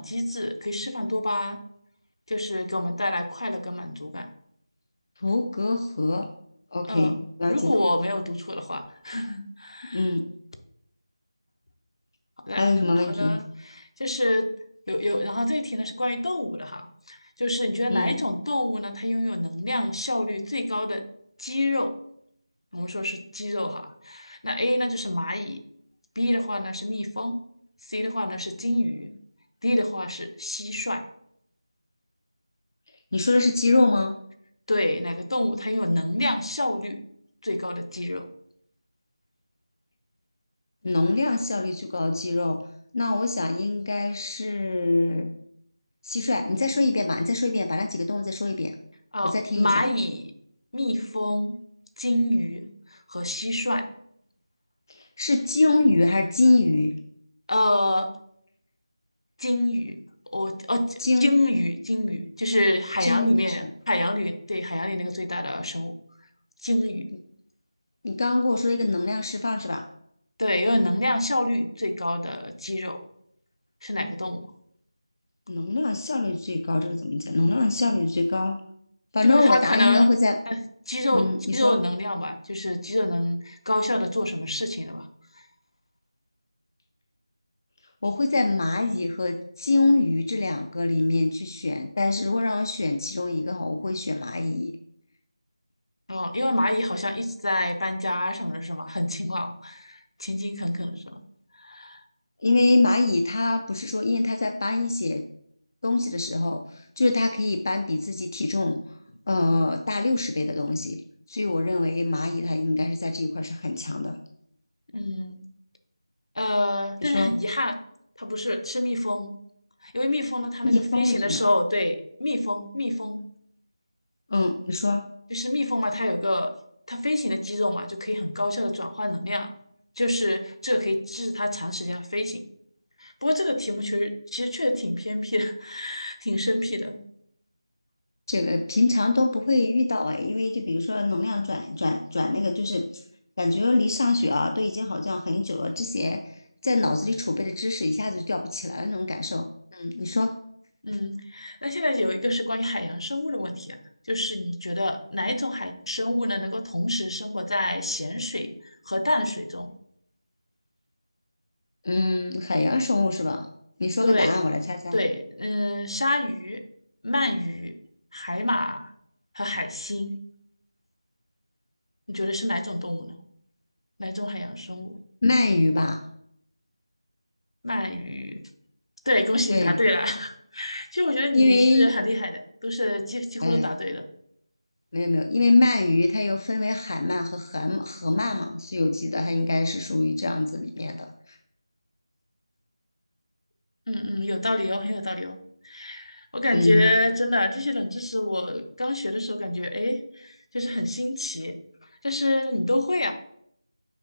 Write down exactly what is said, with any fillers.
机制可以释放多巴胺，就是给我们带来快乐跟满足感。福格核，OK，嗯，如了解。果我没有读错的话。嗯，好的，还有什么问题？好的，就是有有，然后这一题呢是关于动物的哈，就是你觉得哪一嗯，种动物呢，它拥有能量效率最高的肌肉？我们说是肌肉哈。那 A 呢就是蚂蚁，B 的话呢是蜜蜂，C 的话呢是金鱼，D 的话是蟋蟀。你说的是肌肉吗？对，哪个动物它拥有能量效率最高的肌肉？能量效率最高的肌肉，那我想应该是蟋蟀。你再说一遍吧，你再说一遍，把那几个动物再说一遍，我再哦，听一蚂下。蚁、蜜蜂、金鱼和蟋蟀。是鲸鱼还是金鱼？呃，金鱼，我哦，鲸鲸鱼，鲸鱼就是海洋里面，鲸鱼是？海洋里对海洋里那个最大的生物，鲸鱼。你刚刚跟我说一个能量释放是吧？对，拥有能量效率最高的肌肉是哪个动物？能量效率最高，这个怎么讲？能量效率最高，反就是它正我答案应该会可能，在，呃，肌肉嗯，你肌肉能说量吧，就是肌肉能高效的做什么事情的吧？我会在蚂蚁和鲸鱼这两个里面去选，但是如果让我选其中一个的话，我会选蚂蚁。哦，因为蚂蚁好像一直在搬家什么的，是吗？很勤劳，勤勤恳恳的是吗？因为蚂蚁它不是说，因为它在搬一些东西的时候，就是它可以搬比自己体重呃大六十倍的东西，所以我认为蚂蚁它应该是在这一块儿是很强的。嗯，呃，但是很遗你说憾，它不是是蜜蜂，因为蜜蜂呢，它那蜜个飞行蜂是什么？的时候，对，蜜蜂，蜜蜂嗯，你说就是蜜蜂嘛，它有个它飞行的肌肉嘛，就可以很高效的转换能量，就是这个可以支持它长时间的飞行。不过这个题目确实其实确实挺偏僻的，挺生僻的。这个平常都不会遇到哎，因为就比如说能量转转转那个，就是感觉离上学啊都已经好像很久了，这些在脑子里储备的知识一下子就吊不起来了那种感受。嗯，你说嗯，那现在有一个是关于海洋生物的问题啊，就是你觉得哪一种海洋生物呢能够同时生活在咸水和淡水中？嗯，海洋生物是吧？你说个答案，我来对，猜猜。对，嗯，鲨鱼、鳗鱼、海马和海星，你觉得是哪种动物呢？哪种海洋生物？鳗鱼吧？鳗鱼，对，恭喜你答对对，了。其实我觉得因你是很为厉害的，都是几几乎都答哎，对了。没有没有，因为鳗鱼它又分为海鳗和河河鳗嘛，所以我记得它应该是属于这样子里面的。嗯嗯，有道理哦，很有道理哦。我感嗯，觉真的这些冷知识，我刚学的时候感觉哎，就是很新奇，但是你都会啊。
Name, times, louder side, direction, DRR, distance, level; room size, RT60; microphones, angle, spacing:
voice 1, 0.0-1.6 2.3-4.3 6.9-7.2 7.5-10.0 12.5-12.6 13.1-13.4 13.8-14.5 14.9-21.0 21.4-21.9 22.7-25.6 26.2-27.4 27.9-29.2 29.6-31.0 34.7-37.1 37.4-38.3 49.1-50.3 50.7-51.6 52.0-52.7 53.1-53.9 57.5-58.1 59.4-60.0 60.3-60.9 61.2-65.9 66.6-67.1 70.4-73.0 73.8-74.5 79.2-80.1 80.5-80.6 80.9-85.1 96.1-101.2 101.6-102.0 114.9-115.4 116.4-117.8 118.2-119.4 119.8-123.2 125.3-126.5 126.9-129.5 130.0-132.4 133.0-137.0 150.8-153.8 154.1-158.5 158.9-159.7 164.0-164.3 164.9-166.6 167.0-167.8 168.1-168.9 169.3-170.2 172.1-173.2 174.0-175.0 177.6-178.4 179.1-184.0 193.9-195.4 195.6-201.6 202.0-203.1, left 1 dB, 65° left, 7 dB, 0.8 m, -27 dB
voice 2, 5.2-6.3 6.7-7.7 9.9-10.3 12.5-13.4 17.9-18.2 33.1-34.1 40.8-42.6 42.9-45.3 46.0-48.7 49.2-49.8 54.9-57.0 61.0-61.3 63.0-63.7 68.0-69.9 75.5-78.6 79.1-80.3 81.1-81.8 88.0-94.7 102.4-105.2 105.8-108.8 109.3-111.0 111.3-114.2 117.0-117.3 120.6-121.4 124.3-125.1 138.3-143.0 143.4-150.4 161.8-163.5 163.8-165.0 175.2-176.0 179.5-179.8 181.3-181.9 183.4-183.7 184.9-191.4 196.5-196.9, left 2 dB, 40° left, 6 dB, 0.4 m, -24 dB
6.1 x 4.4 x 3.9 m, 0.70 s
figure-of-eight pair, 170°, 3 cm